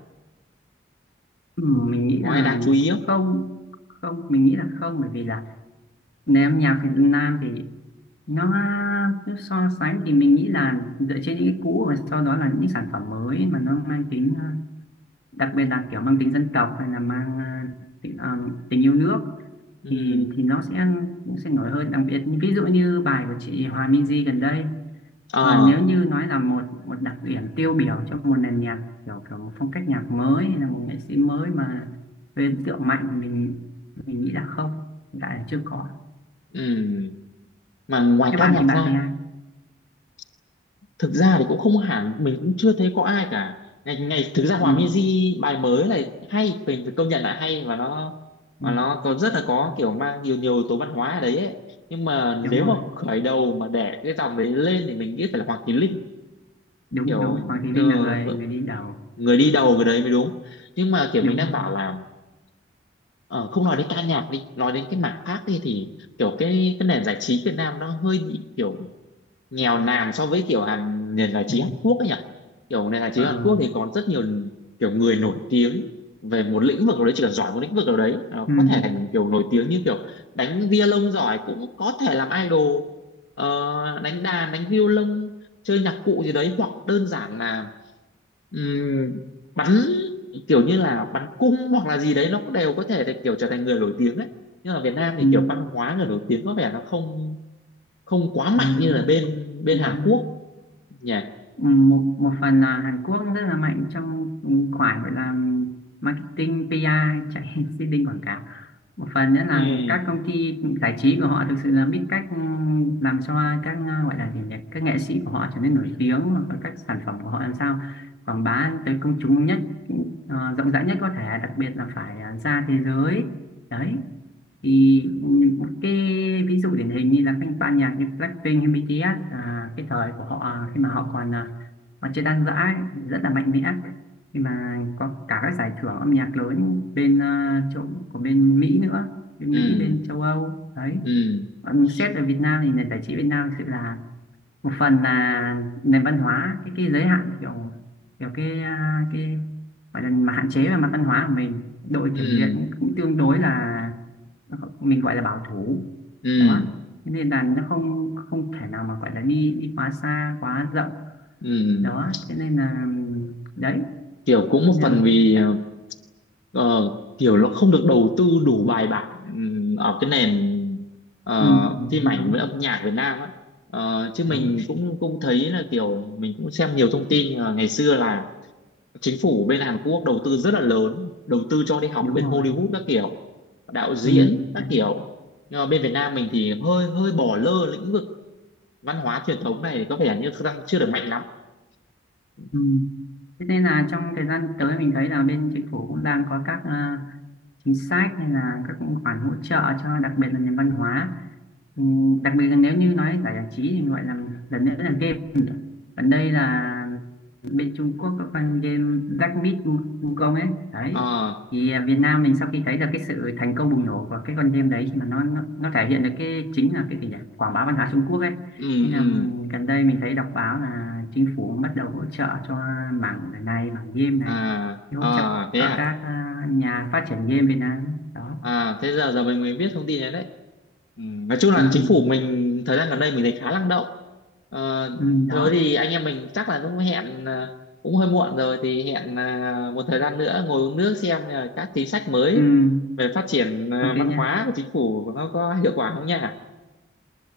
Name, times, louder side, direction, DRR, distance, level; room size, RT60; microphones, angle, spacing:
voice 1, 1.6-2.8 3.1-3.5 4.0-5.4 6.3-7.7 8.3-14.6 15.3-17.7 18.0-19.2 19.9-24.8 25.4-32.0 32.4-33.6 34.1-34.8 35.1-35.9 38.3-39.1 44.6-44.9 48.6-48.9 52.4-52.8 56.9-59.0 61.2-61.7 73.2-73.6 78.5-78.9 95.2-95.4 98.6-99.2 99.7-100.2 101.6-108.7 109.0-123.3 123.7-124.1 124.6-131.5 132.0-133.9 134.3-141.1 141.6-144.1 144.6-147.8 148.2-149.5 149.9-154.0 154.5-155.8 156.4-156.7 157.0-161.0 161.8-163.9 164.7-165.2 171.4-172.4 174.3-174.5 177.1-177.2 182.0-182.6 184.0-184.8 192.5-192.9 193.4-197.1 197.6-201.2 201.8-205.6 206.0-207.0 207.4-211.1 211.5-218.4 218.8-224.5 224.9-225.2 225.6-228.4 231.6-232.0 235.0-235.5 242.3-242.9 243.8-244.3, left 1 dB, 60° left, 8 dB, 1.5 m, -23 dB
voice 2, 2.2-3.0 19.8-20.2 25.3-25.7 36.5-37.1 37.9-38.9 41.0-43.6 43.9-48.1 48.6-51.5 51.9-56.0 57.1-58.4 59.2-62.0 63.3-65.9 66.2-68.9 69.5-72.2 72.7-74.5 74.8-75.9 76.2-82.8 83.4-85.3 85.6-87.7 88.5-89.2 89.6-90.1 90.5-94.3 94.6-97.4 98.1-100.2 101.0-101.3 109.5-110.0 139.5-140.0 140.9-141.4 152.1-152.6 155.7-155.9 156.2-156.7 161.4-162.2 164.3-165.6 166.5-170.8 171.3-173.3 173.7-178.3 179.0-183.1 183.7-185.0 185.5-188.1 188.8-191.2 192.4-192.5 210.9-211.4 218.6-219.3 224.3-225.8 228.4-230.3 231.0-233.9 234.5-235.0 235.3-237.5 237.8-242.4 243.0-246.3, left 3 dB, 85° left, 8 dB, 1.0 m, -22 dB
27.5 x 20.0 x 9.7 m, 1.1 s
head